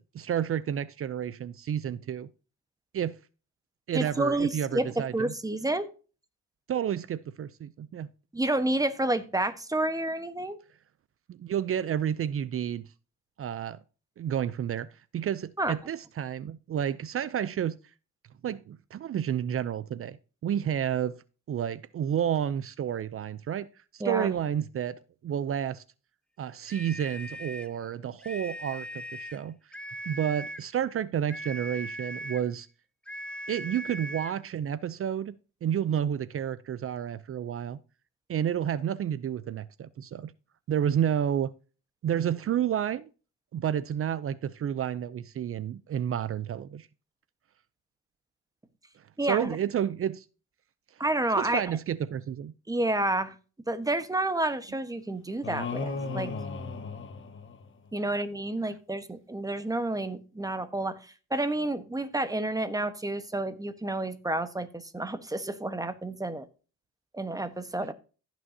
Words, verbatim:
Star Trek: The Next Generation season two, if it Just ever, totally if you ever skip decide the first to. season. Totally skip the first season. Yeah. You don't need it for like backstory or anything. You'll get everything you need uh, going from there, because huh. at this time, like sci-fi shows, like television in general today, we have like long storylines, right? Storylines yeah. that will last uh, seasons or the whole arc of the show. But Star Trek: The Next Generation was it. You could watch an episode and you'll know who the characters are after a while, and it'll have nothing to do with the next episode. There was no, there's a through line, but it's not like the through line that we see in, in modern television. Yeah. So it's a, it's, I don't know. It's fine I, to skip the first season. Yeah. But there's not a lot of shows you can do that with. Like, you know what I mean? Like there's, there's normally not a whole lot, but I mean, we've got internet now too. So you can always browse like the synopsis of what happens in it, in an episode.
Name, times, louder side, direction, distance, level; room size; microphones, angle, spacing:
voice 1, 0.1-2.3 2.9-3.2 3.9-5.3 6.7-8.1 11.3-12.8 13.4-13.8 14.2-17.8 18.4-21.2 21.5-23.7 23.9-25.8 26.4-29.8 30.0-32.7 33.5-35.3 35.6-37.8 38.3-40.3 40.7-41.5 42.0-43.1 43.5-46.9 49.0-50.2 51.3-52.5, right 9 dB, 45° right, 0.5 m, -30 dB
voice 2, 3.9-5.9 8.3-10.6 15.6-15.8 24.0-24.4 49.2-49.6 51.0-51.6 52.7-53.3 53.7-56.3 57.9-66.4 67.1-67.9, right 2 dB, 10° right, 1.2 m, -30 dB
sound 1, 26.7-27.8 28.2-29.4 29.7-30.7 31.3-32.5 33.1-34.4, right 1 dB, 5° left, 0.7 m, -39 dB
sound 2, 55.4-57.9, left 4 dB, 40° left, 1.4 m, -35 dB
15.5 x 6.2 x 2.8 m
cardioid pair, 90°, 30 cm